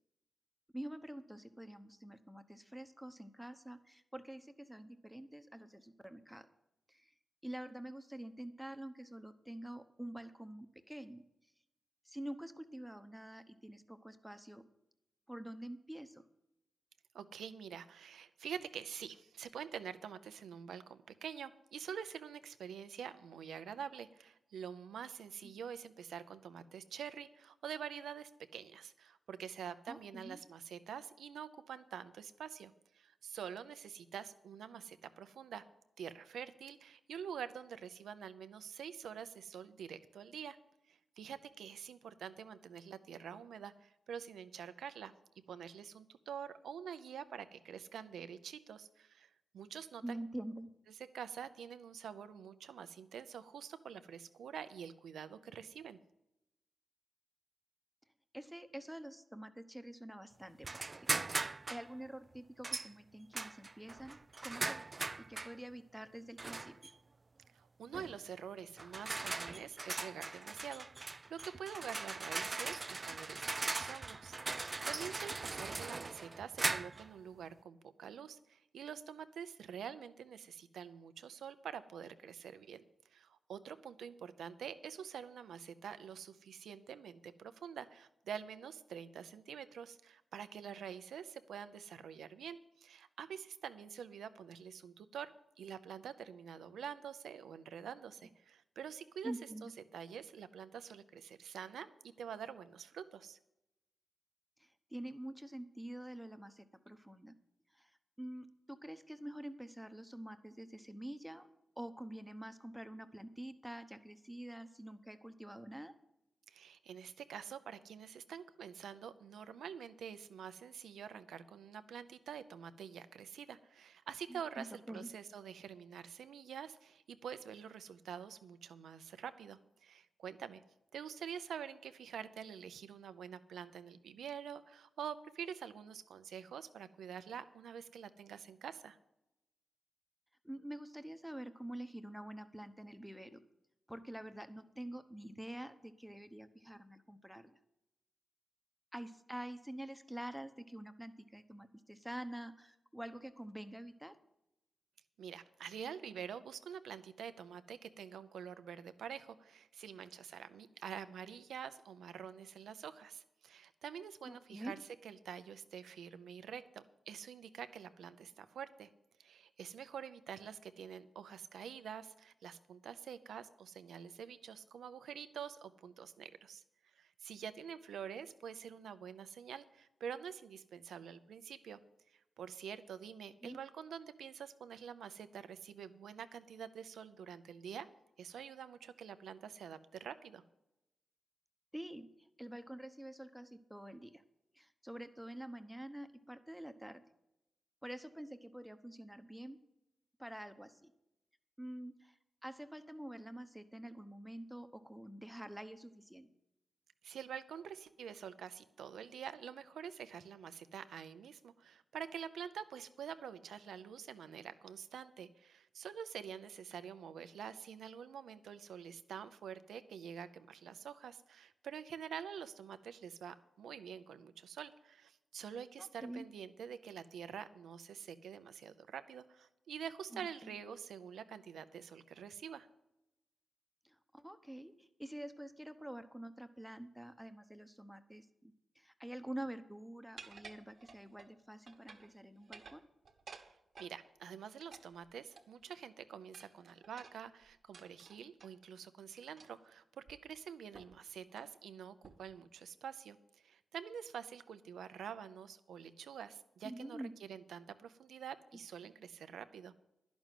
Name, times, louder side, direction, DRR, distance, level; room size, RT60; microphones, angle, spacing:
voice 1, 0.7-6.5 6.9-7.1 7.4-11.2 12.0-14.7 15.3-16.2 29.9-30.4 50.0-50.7 58.3-60.9 61.4-64.8 65.2-66.9 99.2-99.7 104.6-107.3 107.7-111.5 111.8-115.9 124.3-125.1 140.4-143.4 143.9-147.5 148.9-154.2 164.3-164.7 183.4-183.6 191.7-194.2 194.5-197.0 197.8-199.6 200.2-200.9 201.6-206.3 225.8-226.3 230.1-230.5 233.8-242.8 256.6-257.1, right 1 dB, 5° right, 9 dB, 0.9 m, -47 dB
voice 2, 17.1-35.6 36.0-40.6 40.9-45.1 45.5-50.2 51.1-56.0 67.5-82.8 83.1-95.3 95.6-99.3 99.6-103.4 116.5-130.6 130.9-139.0 155.2-168.9 169.2-176.6 176.9-181.8 182.1-187.9 188.2-190.4 207.0-232.7 243.8-259.7, right 8 dB, 90° right, 12 dB, 0.6 m, -47 dB
sound 1, 60.6-61.9 62.6-62.9 63.3-65.6 66.4-66.9 67.9-68.2 68.8-77.1, right 3 dB, 40° right, 0.3 m, -39 dB
sound 2, 240.2-241.3 241.7-242.1 242.4-244.0 244.7-245.7 246.3-248.5 249.4-249.7 250.1-250.2 250.7-251.0 251.3-251.5 252.0-252.4, right 5 dB, 65° right, 1.2 m, -55 dB
11.0 x 6.2 x 9.1 m, 0.89 s
cardioid pair, 55°, 0 cm